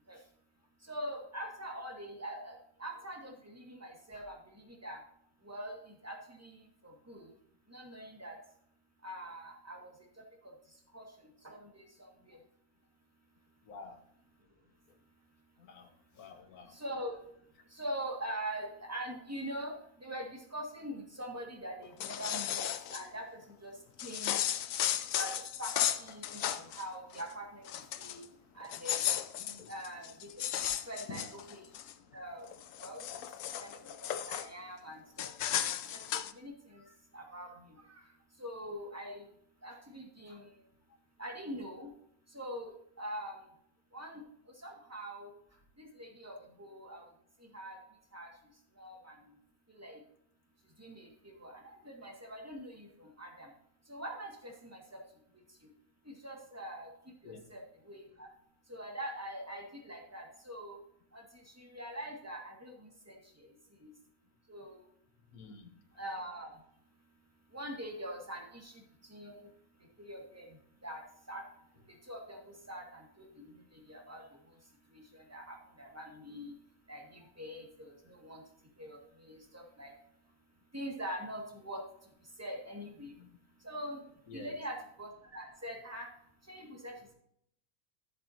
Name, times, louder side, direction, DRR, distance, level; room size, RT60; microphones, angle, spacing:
voice 1, 0.9-4.4 4.7-5.0 5.4-6.6 6.8-7.3 7.7-8.4 9.0-9.9 10.9-11.0 11.4-12.4 16.7-17.1 17.7-19.7 20.0-23.2 23.6-23.7 24.0-24.4 25.1-25.3 25.6-27.7 28.0-28.2 28.6-29.0 29.7-30.1 30.4-31.2 32.1-32.4 32.8-33.0 33.6-33.8 34.2-36.8 37.1-37.5 37.9-38.0 38.4-39.2 39.6-40.5 41.2-41.9 42.3-43.4 43.9-44.2 44.6-45.3 45.8-47.0 47.5-47.8 48.1-48.3 48.8-49.2 49.8-50.0 50.8-53.5 53.9-55.0 56.1-56.9 57.2-57.6 57.9-58.3 58.7-60.8 61.1-61.2 61.6-62.7 63.1-63.2 63.8-63.9 64.5-64.8 66.0-66.5 67.5-68.7 69.1-69.5 70.0-70.5 70.8-71.0 71.3-71.4 72.1-72.4 72.7-74.2 74.9-76.5 76.9-78.4 78.8-79.0 79.3-79.9 80.7-81.8 82.4-83.1 83.6-84.0 84.3-86.1 86.5-87.0, equal, 10° right, 0 dB, 1.9 m, -43 dB
voice 2, 13.6-14.0 14.9-15.0 15.6-16.8 29.4-29.7 31.1-31.3 40.9-41.0 57.2-57.5 65.3-65.7 77.2-77.3 83.2-83.3 84.3-84.6, left 4 dB, 90° left, 7 dB, 1.7 m, -50 dB
sound 1, 21.8-23.0 24.0-26.8 27.1-27.3 27.6-28.2 28.6-31.9 32.4-34.5 35.2-36.3, left 11 dB, 70° left, 1.0 m, -35 dB
14.0 x 7.4 x 2.8 m, 0.70 s
omnidirectional pair, 1.5 m